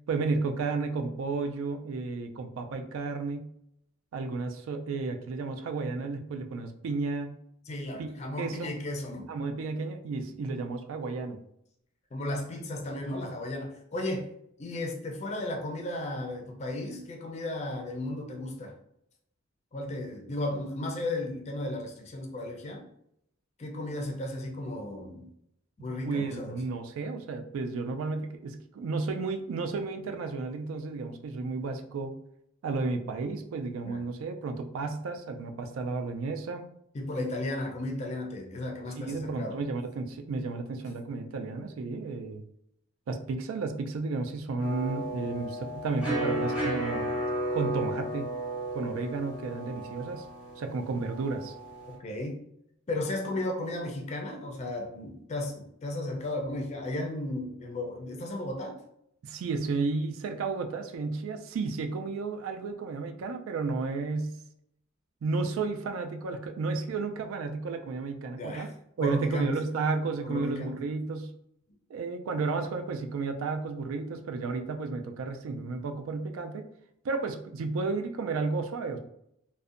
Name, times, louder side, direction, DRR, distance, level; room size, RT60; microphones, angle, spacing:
voice 1, 0.1-3.5 4.1-7.3 8.0-8.1 8.4-8.7 9.3-11.4 26.0-32.2 32.6-36.7 39.0-42.4 43.1-47.1 47.5-48.3 48.7-50.3 50.6-51.5 59.2-64.4 65.2-68.7 69.0-71.3 71.9-76.7 77.0-79.0, right 4 dB, 80° right, 6 dB, 0.3 m, -32 dB
voice 2, 7.7-9.3 12.1-14.3 14.6-18.7 19.7-22.8 23.6-25.3 25.8-26.6 33.8-34.0 36.9-39.6 52.0-52.4 52.9-58.8 68.4-68.7 69.0-69.6 70.2-70.8, left 1 dB, 35° left, 0 dB, 0.4 m, -34 dB
sound 1, 44.6-52.0, right 1 dB, 5° right, 0.6 m, -34 dB
2.6 x 2.1 x 2.4 m, 0.74 s
head